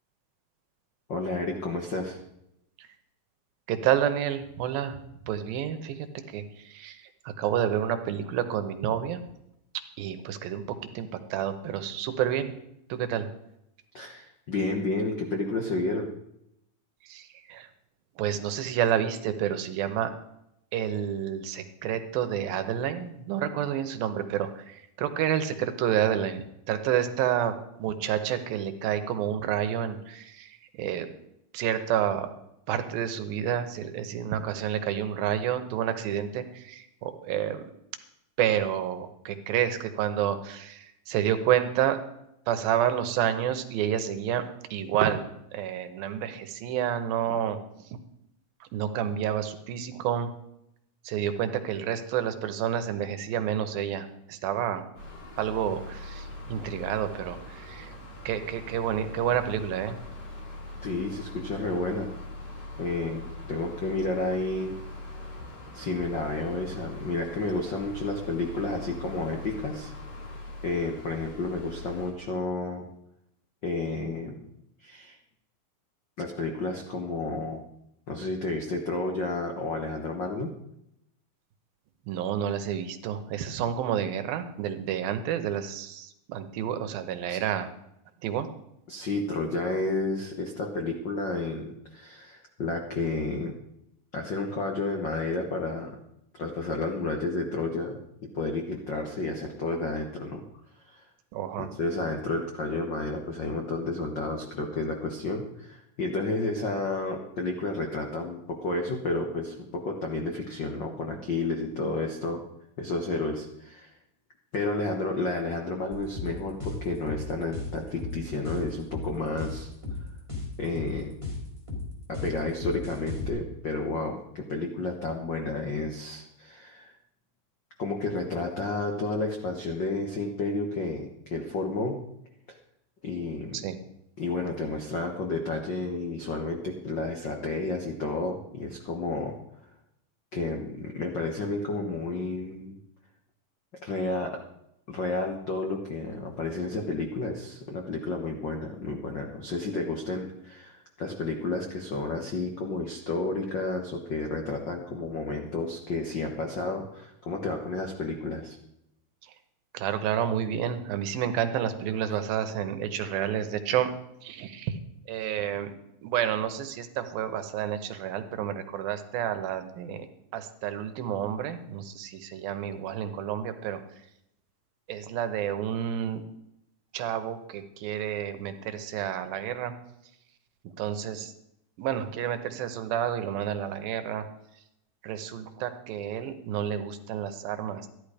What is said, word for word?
Hola Eric, ¿cómo estás? ¿Qué tal, Daniel? Hola. Pues bien, fíjate que acabo de ver una película con mi novia y pues quedé un poquito impactado, pero súper bien. ¿Tú qué tal? Bien, bien, ¿y qué película se vieron? Pues no sé si ya la viste, pero se llama El secreto de Adeline. No recuerdo bien su nombre, pero creo que era El secreto de Adeline. Trata de esta muchacha que le cae como un rayo en eh, cierta parte de su vida. Si- si En una ocasión le cayó un rayo, tuvo un accidente. o, eh, Pero, ¿qué crees? Que cuando se dio cuenta, pasaban los años y ella seguía igual. Eh, no envejecía, no, no cambiaba su físico. Se dio cuenta que el resto de las personas envejecía menos ella. Estaba algo intrigado, pero qué, qué, qué, boni- qué buena película, ¿eh? Sí, se escucha re buena. Eh, tengo que mirar ahí si me la veo esa. Mira que me gustan mucho las películas así como épicas. Eh, por ejemplo, me gusta mucho eh, las películas como, no sé si te viste Troya o Alejandro Magno. No, no las he visto. Esas son como de guerra, de, de antes, de las antiguas, o sea, de la era antigua. Sí, Troya es esta película en la que hacen un caballo de madera para traspasar las murallas de Troya y poder infiltrarse y hacer todo desde adentro, ¿no? Ajá. Entonces adentro del caballo de madera pues hay un montón de soldados, creo que es la cuestión. Y entonces esa película retrata un poco eso, pero pues un poco también de ficción, ¿no? Con Aquiles y todo esto, esos héroes. Pero Alejandro, la de Alejandro Magno es mejor porque no es tan, tan ficticia, ¿no? Es un poco más eh, apegada históricamente, pero wow, qué película tan buena. Es como que retrata toda la expansión de ese imperio que, que él formó y, Sí. y bueno, te muestra con detalle y visualmente las estrategias y todo, y es como que me parece a mí como muy real, real todo lo que aparece en esa película. Es una película muy buena, muy buena. No sé si te gusten las películas que son así como históricas o que retratan como momentos que sí han pasado. ¿Cómo te va con esas películas? Claro, claro, muy bien. A mí sí me encantan las películas basadas en hechos reales. De hecho, eh, bueno, no sé si esta fue basada en hechos real, pero me recordaste a la de Hasta el último hombre. No sé si se llama igual en Colombia, pero es la de un chavo que quiere meterse a la guerra. Entonces, bueno, quiere meterse de soldado y lo mandan a la guerra. Resulta que él no le gustan las armas.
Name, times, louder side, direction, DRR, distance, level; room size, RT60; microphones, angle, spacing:
voice 1, 1.1-2.2 13.9-16.1 60.8-62.1 62.8-64.7 65.7-69.9 70.6-72.8 73.6-74.3 74.8-75.2 76.2-77.6 78.1-80.5 87.3-87.4 88.9-93.5 94.1-95.9 96.4-98.0 98.3-100.4 100.9-101.0 101.6-112.4 112.8-113.9 114.5-119.7 120.6-121.1 122.1-126.9 127.8-132.0 132.5-132.6 133.0-133.6 134.2-139.4 140.3-142.8 143.8-144.4 144.9-158.6, left 3 dB, 75° left, 2 dB, 1.0 m, -31 dB
voice 2, 3.7-5.0 5.3-9.2 10.0-12.5 12.9-13.3 17.0-17.7 18.2-20.1 20.7-31.1 31.5-32.3 32.7-37.7 38.4-42.0 42.5-44.4 44.7-45.2 45.5-47.6 47.9-48.0 48.6-50.3 51.0-54.8 55.3-57.9 58.3-60.0 82.1-87.7 88.2-88.5 101.3-101.7 133.5-133.8 159.2-159.3 159.7-163.9 164.2-164.8 165.1-165.8 166.0-170.1 170.3-173.8 174.9-176.2 176.9-179.7 180.8-181.3 181.8-184.3 185.0-187.9, right 10 dB, 85° right, 9 dB, 2.7 m, -29 dB
sound 1, 54.9-72.1, left 2 dB, 45° left, 7.5 m, -41 dB
nf-sir kick full, 115.9-123.3, left 3 dB, 10° left, 3.2 m, -35 dB
13.5 x 11.0 x 5.0 m, 0.79 s
omnidirectional pair, 4.2 m